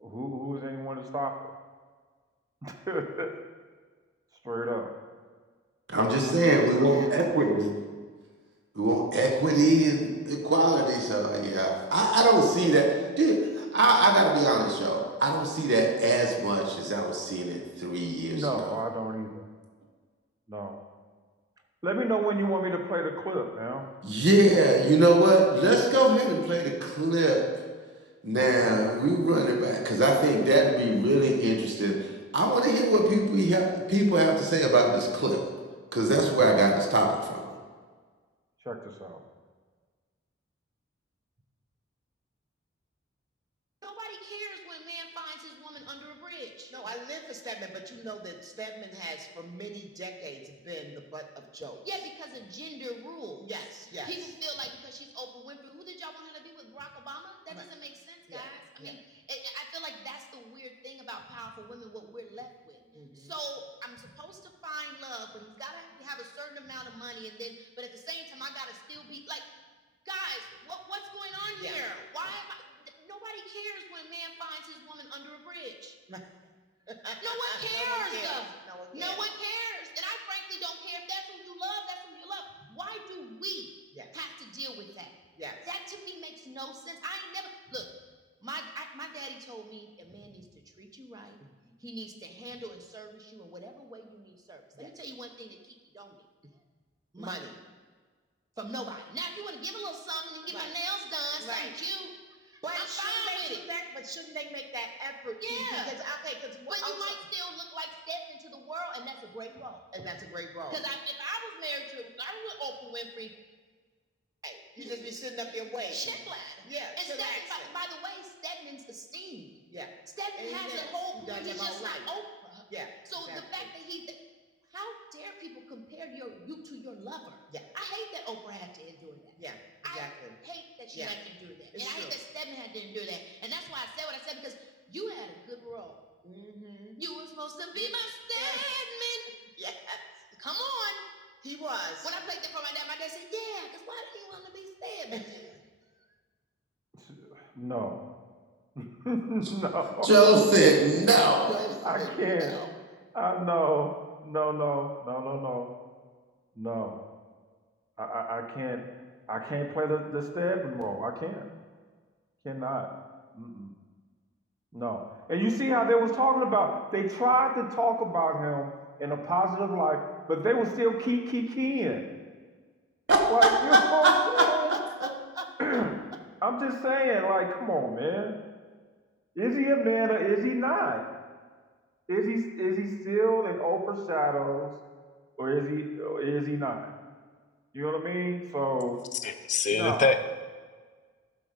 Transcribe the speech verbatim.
Who who is anyone to stop her? Straight up. I'm just saying, we want equity. We want equity and equality. So yeah, I, I don't see that. Dude, I, I gotta be honest, y'all. I don't see that as much as I was seeing it three years no, ago. No, I don't either. No. Let me know when you want me to play the clip now. Yeah, you know what? Let's go ahead and play the clip now. We run it back because I think that'd be really interesting. I want to hear what people have, people have to say about this clip because that's where I got this topic from. Check this out. Nobody cares when a man finds his woman under a bridge. No, I live for Stedman, but you know that Stedman has for many decades been the butt of jokes. Yeah, because of gender rules. Yes, yes. People feel like because she's Oprah Winfrey, who did y'all want her to be with, Barack Obama? That right. doesn't make sense, guys. Yeah. I mean, yeah. it, I feel like that's the weird thing about powerful women, what we're left with. Mm-hmm. So I'm supposed to find love, but he's got to have a certain amount of money, and then, but at the same time, I got to still be like, guys, what, what's going on yeah. here? Why am I? Nobody cares when a man finds his woman under a bridge. no one cares. No one cares. No one cares. No one cares. And I frankly don't care if that's who you love. That's who you love. Why do we yes. have to deal with that? Yes. That to me makes no sense. I ain't never look. My I, my daddy told me a man needs to treat you right. He needs to handle and service you in whatever way you need service. Let yes. me tell you one thing that Kiki don't need: money, money. from nobody. Now, if you want to give a little something and get right. my nails done, right. something cute. But I'm fine with it. That, but shouldn't they make that effort? Yeah. Because okay, because but you might still look like Stedman to the world, and that's a great role. And that's a great role. Because if I was married to, if I was with Oprah Winfrey, hey, you just be sitting up there waiting. Shit black. Yeah. And Stedman, by, by the way, Stedman's esteemed. Yeah. Stedman has a whole. He's just like Oprah. Yeah. So exactly. the fact that he. How dare people compare your you to your lover? Yeah. I hate that Oprah had to endure that. Yeah, exactly. I hate that she yeah. had to endure that. It's and true. I hate that Stedman had to endure that. And that's why I said what I said, because you had a good role. Mm-hmm. You were supposed to be my Stedman. Yes. Come on. He was. When I played that for my dad, my dad said, yeah, because why do you want to be Stedman? No. no. Joe said no. I can't. No. I know. No, no, no, no, no, no. I, I, I can't. I can't play the, the Stedman role. I can't. Cannot. Mm-mm. No. And you see how they was talking about. They tried to talk about him in a positive light, but they would still keep keep keying. Like, you know, I'm just saying. Like, come on, man. Is he a man or is he not? Is he is he still in Oprah's shadows, or is he or is he not? You know what I mean? So see no. that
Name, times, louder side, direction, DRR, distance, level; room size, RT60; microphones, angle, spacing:
voice 1, 0.0-1.4 2.6-3.3 4.4-4.9 6.2-7.2 18.3-19.5 20.5-20.8 21.8-23.8 28.3-28.7 38.6-39.2 43.8-51.2 51.5-59.0 59.3-69.4 70.1-70.4 70.7-72.6 73.0-76.2 77.0-82.4 82.7-83.7 83.9-85.1 85.4-87.8 88.4-90.4 90.8-91.4 91.8-95.6 95.9-96.1 97.1-97.6 98.6-102.1 102.6-113.3 114.4-119.4 119.7-119.9 120.2-124.0 124.7-129.6 129.8-130.6 130.9-134.5 134.9-135.9 136.2-139.2 139.6-140.0 140.4-141.0 141.4-145.5 147.1-148.0 148.8-150.1 151.5-152.8 153.1-153.9 154.2-155.7 156.6-157.0 158.0-158.8 159.3-161.5 162.4-162.9 163.3-163.7 164.7-165.0 165.3-168.7 169.0-170.0 170.3-172.0 173.3-174.7 175.0-175.1 175.3-176.0 176.4-178.3 179.4-181.0 182.1-184.7 185.4-186.9 187.7-189.0 189.7-190.2, right 1 dB, 20° right, 5 dB, 0.9 m, -33 dB
voice 2, 5.9-7.7 8.8-12.9 13.2-18.5 24.0-27.4 28.2-32.1 32.3-35.4 35.9-37.5 150.0-151.5 173.1-173.2 173.7-174.4 175.0-175.1, right 2 dB, 70° right, 2 dB, 1.2 m, -23 dB
voice 3, 189.2-190.2, left 4 dB, 40° left, 9 dB, 0.6 m, -25 dB
11.5 x 6.2 x 5.1 m, 1.5 s
head